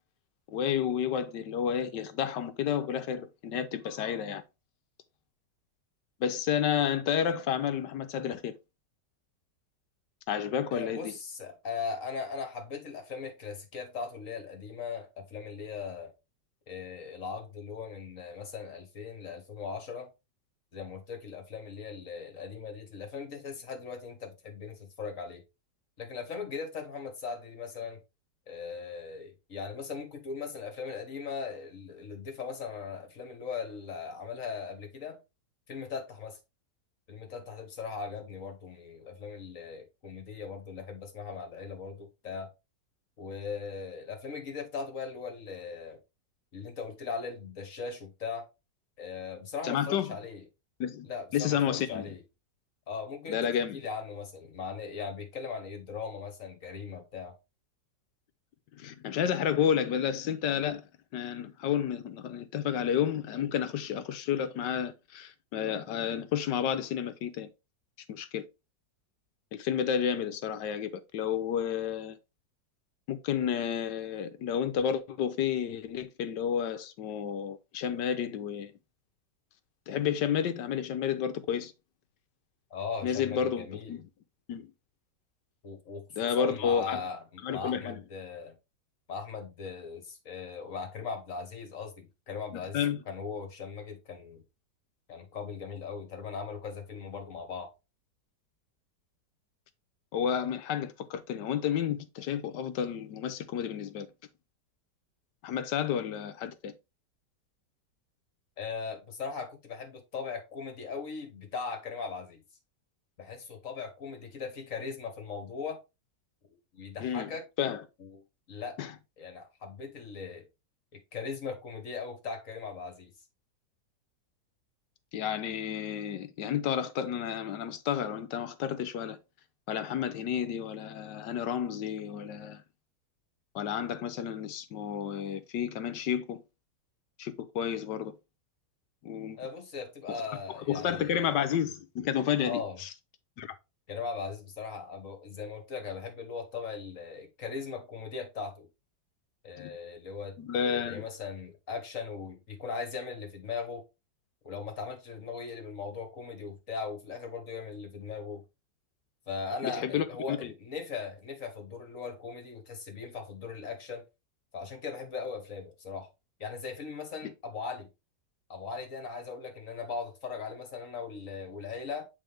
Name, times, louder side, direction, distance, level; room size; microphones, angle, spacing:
voice 1, 0.5-4.4 6.2-8.5 10.3-11.1 49.6-50.2 50.8-52.1 53.3-53.8 58.7-60.8 61.1-67.5 68.1-68.4 69.5-72.2 73.1-78.7 79.9-81.7 83.0-84.1 84.5-84.7 86.2-87.0 87.4-88.0 92.5-93.0 100.1-104.1 105.4-106.7 117.0-117.3 117.6-117.8 118.8-118.9 125.1-129.2 129.7-132.6 133.5-136.4 137.2-138.2 139.0-139.4 140.1-140.2 140.7-142.9 143.4-143.5 149.6-149.7 150.4-151.0 159.6-160.5 167.2-167.3, left 8 dB, 80° left, 1.4 m, -31 dB
voice 2, 10.7-16.1 16.7-20.1 20.7-25.4 26.0-28.0 28.5-35.2 35.7-36.4 37.1-42.5 43.2-46.0 46.5-48.5 49.0-50.4 51.0-52.2 52.9-53.4 53.7-57.3 82.7-83.9 85.6-88.6 89.1-94.4 95.1-97.7 108.6-112.4 113.2-115.8 116.5-117.5 118.0-118.2 118.5-118.8 119.2-120.5 120.9-123.1 139.4-141.3 142.4-142.8 143.9-148.7 149.4-153.8 154.4-158.4 159.3-164.0 164.5-166.1 166.4-167.9 168.5-172.1, left 5 dB, 50° left, 1.7 m, -39 dB
7.7 x 4.1 x 3.4 m
omnidirectional pair, 1.9 m